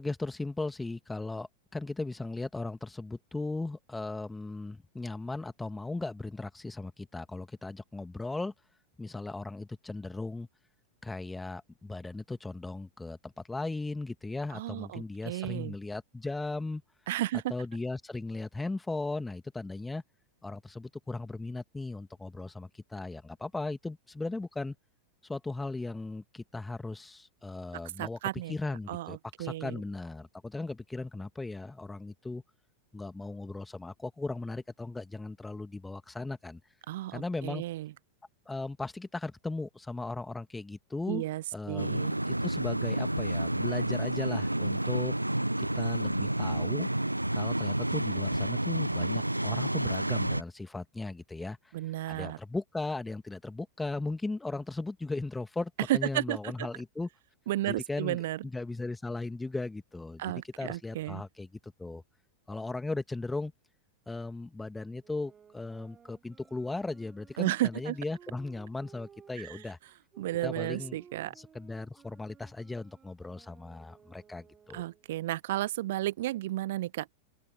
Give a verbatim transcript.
Gestur simpel sih kalau kan kita bisa ngelihat orang tersebut tuh, mmm, nyaman atau mau nggak berinteraksi sama kita. Kalau kita ajak ngobrol, misalnya orang itu cenderung kayak badannya tuh condong ke tempat lain gitu ya, atau Oh, mungkin dia sering oke. ngelihat jam, atau dia sering lihat handphone. Nah, itu tandanya orang tersebut tuh kurang berminat nih untuk ngobrol sama kita. Ya nggak apa-apa, itu sebenarnya bukan suatu hal yang kita harus, eee, bawa Paksakan ya? kepikiran Oh, gitu ya, oke. paksakan, benar. Takutnya kan kepikiran, "Kenapa ya orang itu nggak mau ngobrol sama aku, aku kurang menarik atau enggak?" Jangan terlalu dibawa ke sana kan. Oh, Karena memang, oke. mmm, pasti kita akan ketemu sama orang-orang kayak gitu, Iya mmm, sih. itu sebagai apa ya, belajar ajalah untuk kita lebih tahu kalau ternyata tuh di luar sana tuh banyak orang tuh beragam dengan sifatnya gitu ya. Ada yang Benar. terbuka, ada yang tidak terbuka, mungkin orang tersebut juga introvert makanya melakukan hal itu, Bener jadi sih, kan nggak bener. nggak bisa disalahin juga gitu. Jadi Oke, kita harus lihat oke. hal-hal kayak gitu tuh. Kalau orangnya udah cenderung, mmm, badannya tuh, mmm, ke pintu keluar aja, berarti kan tandanya dia kurang nyaman sama kita, ya udah Bener kita bener paling sih, Kak. sekedar formalitas aja untuk ngobrol sama mereka gitu. Oke, nah kalau sebaliknya gimana nih, Kak?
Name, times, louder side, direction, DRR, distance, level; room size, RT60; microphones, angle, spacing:
voice 1, 0.0-8.5 9.0-10.5 11.0-16.8 17.5-20.0 20.4-24.8 25.2-28.2 28.5-32.4 32.9-36.6 37.1-37.6 38.5-41.2 41.5-45.1 45.6-46.9 47.3-51.6 52.1-57.1 57.7-62.0 62.5-63.5 64.1-69.8 70.4-71.0 71.2-74.8, left 2 dB, 10° left, 2.1 m, -37 dB
voice 2, 14.5-15.8 17.1-17.5 28.0-28.6 28.9-29.8 36.9-37.9 41.1-42.2 51.7-52.4 55.9-56.7 57.5-58.4 60.2-61.2 67.4-68.0 69.4-69.6 70.2-71.3 74.7-77.1, right 15 dB, 55° right, 1.0 m, -33 dB
sound 1, 41.8-50.4, right 1 dB, 85° right, 1.0 m, -30 dB
sound 2, 65.0-69.7 70.1-75.1, right 7 dB, 20° right, 4.8 m, -58 dB
open air
figure-of-eight pair, 90°, 0 cm